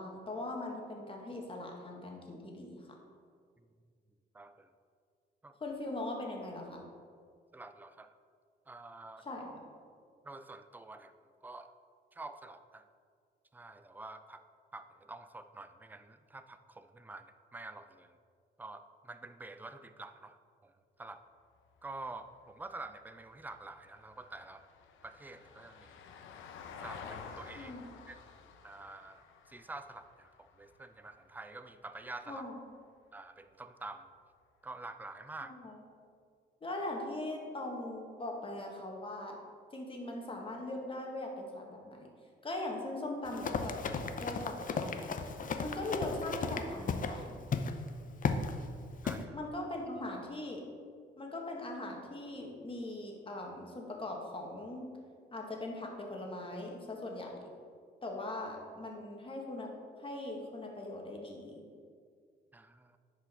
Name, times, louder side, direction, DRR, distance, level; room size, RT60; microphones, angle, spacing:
voice 1, 0.0-3.0 5.6-6.8 9.2-9.5 27.5-27.9 32.3-32.6 35.4-35.8 36.6-39.4 39.7-42.1 42.4-45.3 45.6-47.3 49.3-50.6 51.2-54.9 55.3-57.4 58.0-59.7 60.0-61.6, left 2 dB, 25° left, 0 dB, 1.7 m, -40 dB
voice 2, 4.3-4.7 5.4-5.6 7.5-8.1 8.7-9.3 10.2-11.1 11.4-11.7 12.1-12.9 13.5-14.4 14.7-18.2 18.6-20.7 21.0-21.2 21.8-24.7 25.0-26.0 26.8-27.8 28.1-28.2 28.6-29.2 29.5-32.4 33.1-34.1 34.6-35.6 49.0-49.4 62.5-63.0, right 2 dB, 10° right, 10 dB, 0.4 m, -48 dB
Vehicle, 21.6-32.0 34.3-34.4, left 5 dB, 85° left, 0.8 m, -52 dB
Run, 43.2-47.2 47.5-47.7 48.2-48.5 49.1-49.2, left 5 dB, 40° left, 0.6 m, -35 dB
10.0 x 5.0 x 4.4 m, 2.1 s
cardioid pair, 90°, 20 cm